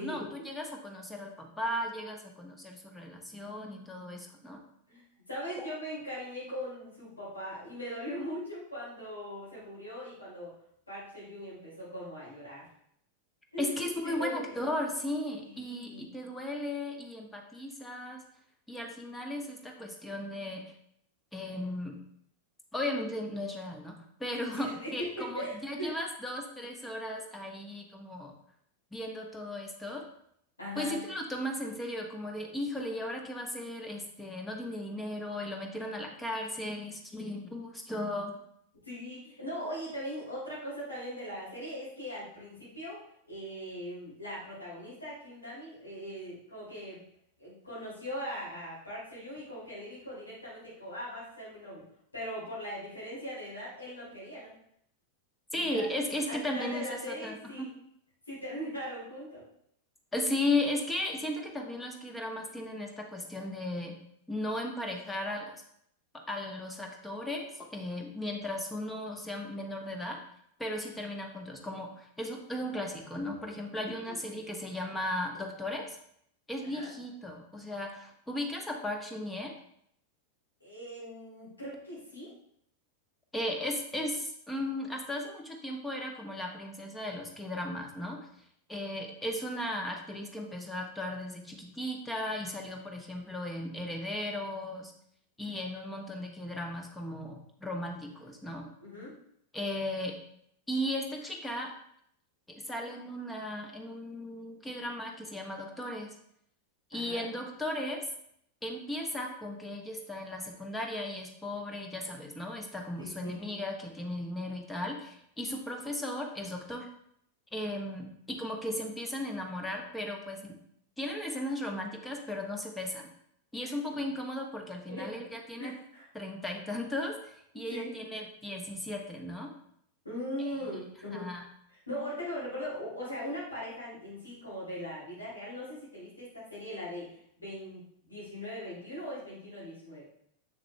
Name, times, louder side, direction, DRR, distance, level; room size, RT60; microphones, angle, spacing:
voice 1, 0.0-4.6 5.6-5.7 13.6-18.2 18.7-20.6 21.3-22.0 22.7-23.9 24.2-28.3 28.9-30.0 30.7-38.4 55.5-57.7 60.1-64.0 64.3-65.6 66.1-70.2 70.6-76.0 76.5-79.5 83.3-88.2 88.7-94.9 95.4-98.7 99.5-100.1 100.7-101.7 102.5-106.1 106.9-108.0 108.6-116.9 117.5-120.5 121.0-123.1 123.5-125.7 126.1-129.5 130.4-130.8 131.1-131.4, left 1 dB, 10° left, 2 dB, 1.1 m, -36 dB
voice 2, 5.3-10.5 10.9-12.7 13.5-13.8 14.1-14.6 15.4-16.1 24.4-26.0 30.6-31.0 38.8-43.0 43.3-47.0 47.4-51.8 52.1-54.5 55.5-55.9 56.3-57.7 58.3-59.4 74.1-74.2 76.7-76.9 80.6-82.3 98.8-99.1 106.9-107.3 113.0-113.4 123.6-123.7 124.9-125.1 125.6-126.1 127.7-127.9 130.0-131.3 131.9-140.1, equal, 80° left, -7 dB, 2.5 m, -40 dB
7.2 x 6.5 x 2.2 m, 0.70 s
figure-of-eight pair, 90°, 0 cm